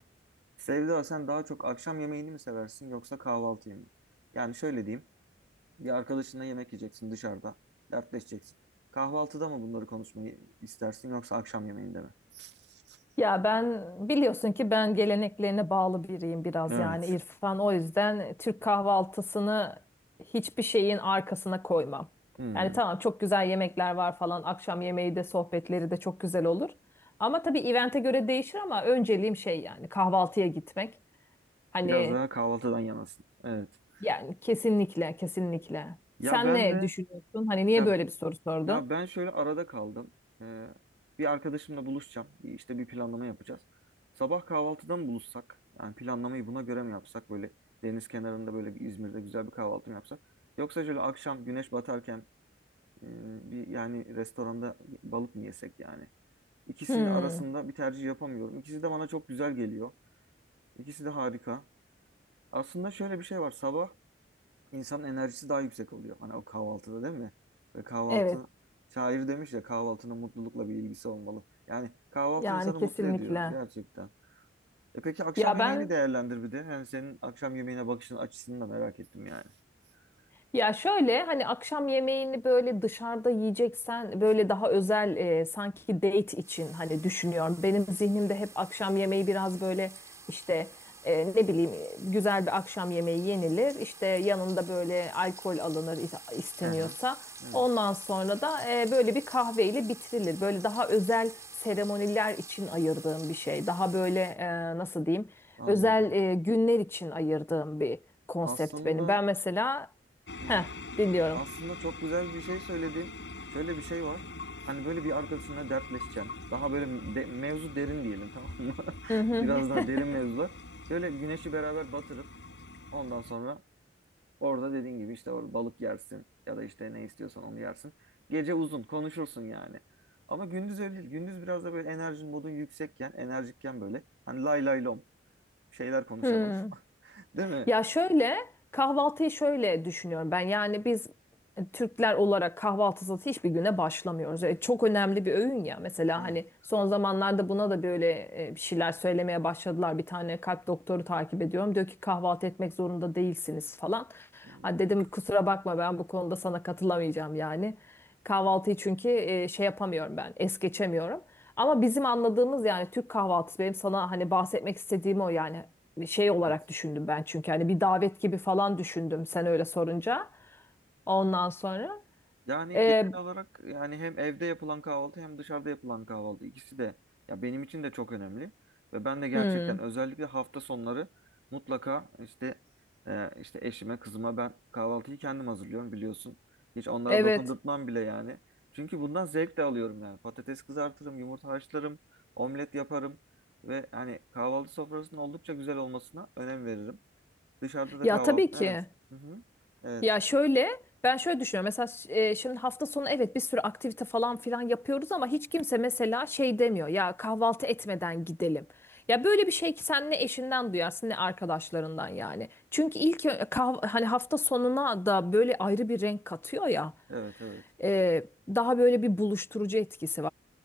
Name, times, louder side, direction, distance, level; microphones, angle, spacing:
voice 1, 0.6-3.9 4.3-5.0 5.8-7.5 7.9-8.5 8.9-12.5 16.7-17.0 22.4-22.8 31.8-33.1 33.4-33.7 36.2-36.9 37.8-37.9 38.6-40.1 40.4-40.7 41.2-43.6 44.2-45.4 45.8-47.5 47.8-50.2 50.6-52.2 53.0-56.1 56.7-59.9 60.8-61.6 62.5-63.9 64.7-67.3 67.7-68.5 68.9-74.1 74.9-79.5 96.6-97.0 97.4-97.6 105.6-105.9 108.4-109.2 110.4-110.7 111.3-113.1 113.5-114.2 114.7-120.5 120.9-122.3 122.9-123.6 124.4-127.9 128.3-129.8 130.3-135.0 135.7-136.5 137.0-137.7 146.2-146.4 154.4-154.7 172.5-177.0 177.3-178.5 178.9-181.1 181.5-182.6 183.0-186.3 186.7-188.4 188.7-192.0 192.4-193.2 193.6-197.0 197.6-198.7 199.1-199.4 199.8-200.0 217.1-217.6, right 2 dB, 75° right, 1.7 m, -35 dB
voice 2, 13.2-19.8 20.3-22.1 22.5-26.7 27.2-30.9 31.7-32.1 34.0-36.0 36.3-36.9 37.3-38.8 56.9-57.4 68.1-68.4 72.4-73.5 75.4-75.9 80.5-90.0 90.3-90.7 91.0-105.3 105.7-108.0 108.3-109.9 110.5-110.7 111.0-111.4 119.1-119.9 136.2-136.7 137.7-141.1 141.6-157.8 158.2-161.2 161.6-165.7 166.0-170.3 171.1-172.0 172.7-173.1 179.3-179.8 187.1-187.4 198.0-198.8 200.0-216.9 217.8-220.3, left 1 dB, 15° left, 0.5 m, -28 dB
sound 1, 86.4-104.4, right 4 dB, 20° right, 5.2 m, -48 dB
sound 2, 110.3-123.3, left 3 dB, 85° left, 6.0 m, -44 dB
head